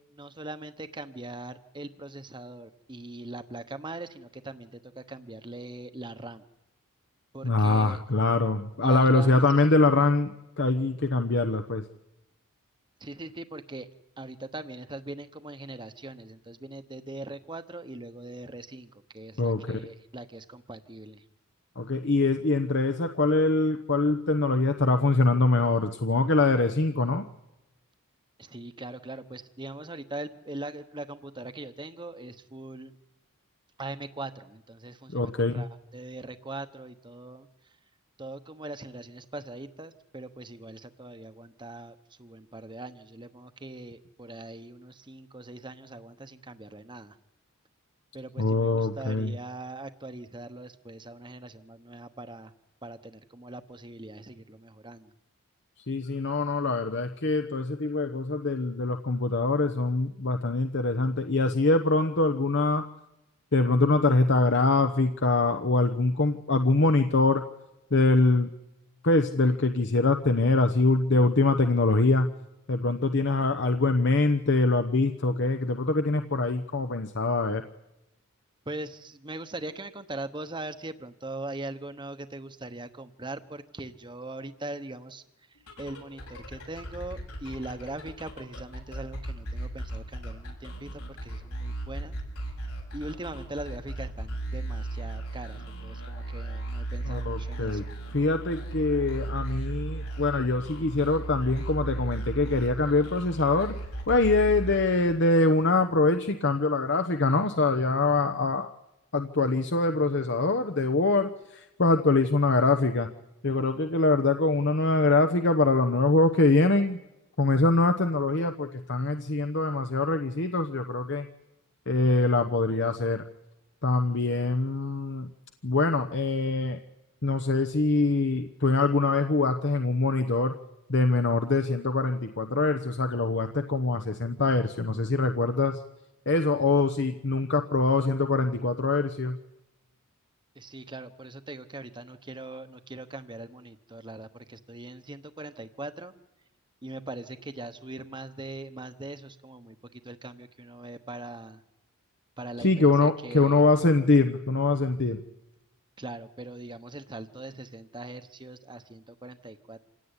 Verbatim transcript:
no solamente cambiar el procesador y la placa madre, sino que también te toca cambiarle la RAM, Ah, porque claro. A la velocidad cuando también de la RAM hay que cambiarla, pues. sí, sí, sí, porque ahorita también estas vienen como en generaciones, entonces viene de D R cuatro y luego de D R cinco, que es la Ok. que, la que es compatible. Ok, y, es- y entre esas, ¿cuál, el, ¿cuál tecnología estará funcionando mejor? Supongo que la de R cinco, ¿no? Sí, claro, claro, pues digamos ahorita el- el- la, la computadora que yo tengo es full A M cuatro, entonces funciona Ok, con RAM de D R cuatro y todo, todo como de las generaciones pasaditas, pero pues igual esta todavía aguanta su buen par de años. Yo le pongo que por ahí unos cinco o seis años aguanta sin cambiarle nada. Pero pues sí me ok. gustaría actualizarlo después a una generación más nueva para, para tener como la posibilidad de seguirlo mejorando. Sí, sí, no, no, la verdad es que todo ese tipo de cosas del- de los computadores son bastante interesantes. Y así de pronto alguna, de pronto una tarjeta gráfica o algún, com- algún monitor del, pues, del que quisieras tener, así ul- de última tecnología. De pronto tienes a- algo en mente, lo has visto, ¿qué? De pronto que tienes por ahí como pensado, a ver. Pues me gustaría que me contaras vos a ver si de pronto hay algo nuevo que te gustaría comprar, porque yo ahorita, digamos, el monitor que tengo y la gráfica precisamente es algo que no tengo pensado cambiar en un tiempito porque sí son muy buenas. Y últimamente las gráficas están demasiado caras, entonces como que no, no he pensado mucho Ok, en eso. fíjate que a mí, bueno, yo sí quisiera también, como te comenté, que quería cambiar el procesador, pues ahí de, de, de una aprovecho y cambio la gráfica, ¿no? O sea, ya a- actualizo de procesador, de Word, pues actualizo una gráfica. Yo creo que, que la verdad con una nueva gráfica para los nuevos juegos que vienen, con esas nuevas tecnologías, pues que están exigiendo demasiados requisitos, yo creo que eh, la podría hacer. También, bueno, eh, no sé si tú en alguna vez jugaste en un monitor de menor de ciento cuarenta y cuatro hercios, o sea, que lo jugaste como a sesenta hercios. No sé si recuerdas eso o si nunca has probado ciento cuarenta y cuatro hercios. Eh, Sí, claro, por eso te digo que ahorita no quiero, no quiero cambiar el monitor, la verdad, porque estoy en ciento cuarenta y cuatro y me parece que ya subir más de, más de eso es como muy poquito el cambio que uno ve para, para la Sí, que diferencia uno, que uno va a que, sentir, que uno va a sentir. claro, pero digamos el salto de sesenta hercios a ciento cuarenta y cuatro.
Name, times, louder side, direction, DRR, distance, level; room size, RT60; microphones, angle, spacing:
voice 1, 0.1-6.4 7.3-8.0 8.8-9.4 13.0-13.9 14.2-21.2 28.4-32.9 33.8-37.8 38.2-47.2 48.1-52.5 52.8-55.1 78.6-85.2 85.8-92.2 92.9-97.9 140.5-146.1 146.8-151.6 152.4-153.6 156.0-159.8, right 2 dB, 20° right, 10 dB, 1.1 m, -41 dB
voice 2, 7.4-11.8 19.4-19.8 21.8-27.2 35.1-35.6 48.4-49.4 55.9-62.9 63.5-67.4 67.9-68.5 69.0-72.3 72.7-77.7 97.0-97.9 98.1-103.7 104.1-108.7 109.1-113.1 113.4-117.0 117.4-121.3 121.9-123.2 123.8-125.3 125.6-126.8 127.2-130.6 130.9-135.8 136.3-139.4 152.6-155.2, left 3 dB, 55° left, 8 dB, 0.9 m, -24 dB
sound 1, 85.6-105.3, right 2 dB, 90° left, 7.5 m, -36 dB
27.0 x 17.0 x 9.8 m, 0.97 s
head